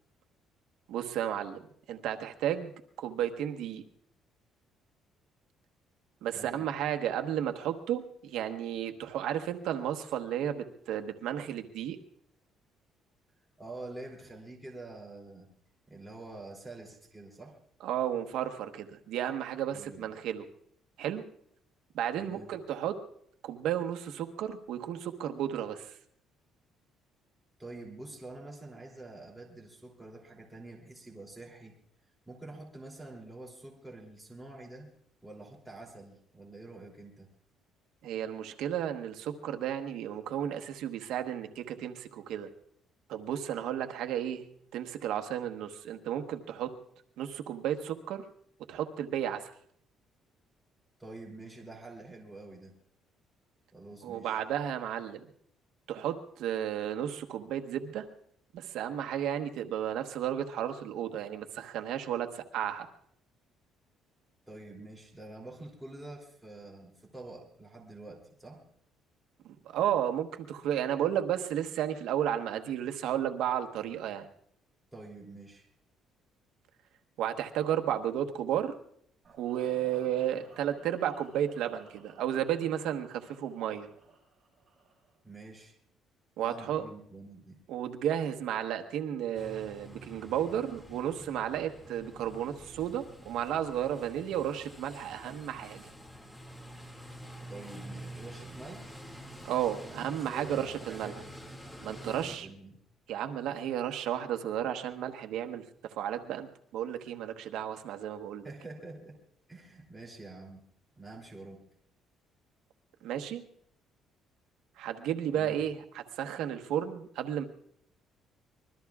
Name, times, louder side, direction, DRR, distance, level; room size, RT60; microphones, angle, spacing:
voice 1, 0.9-1.6 1.9-2.7 3.0-3.8 6.2-12.0 17.8-20.4 21.0-21.2 21.9-23.0 23.4-26.0 38.0-42.5 43.1-44.4 44.7-46.7 47.2-48.2 48.7-49.5 54.0-55.2 55.9-58.1 58.5-62.9 69.4-74.3 77.2-78.7 79.4-83.9 86.4-86.9 87.7-95.9 99.4-101.1 101.8-102.5 103.1-108.5 113.0-113.4 114.8-117.4, right 10 dB, 80° right, 6 dB, 1.2 m, -33 dB
voice 2, 6.3-6.7 13.6-15.5 15.9-17.6 19.7-20.1 22.2-22.5 27.6-31.7 32.3-34.9 35.2-37.3 51.0-52.7 53.7-54.4 64.5-68.6 74.9-75.7 85.2-85.8 86.4-87.6 97.5-99.0 99.8-101.3 101.8-102.8 108.4-109.2 109.5-110.6 111.0-111.6 115.3-115.5, right 2 dB, 5° right, -2 dB, 3.0 m, -47 dB
sound 1, 79.2-85.2, right 4 dB, 25° right, 5.7 m, -58 dB
sound 2, 89.3-102.4, equal, 10° left, 2.2 m, -48 dB
25.5 x 21.5 x 2.4 m, 0.66 s
cardioid pair, 130°, 0 cm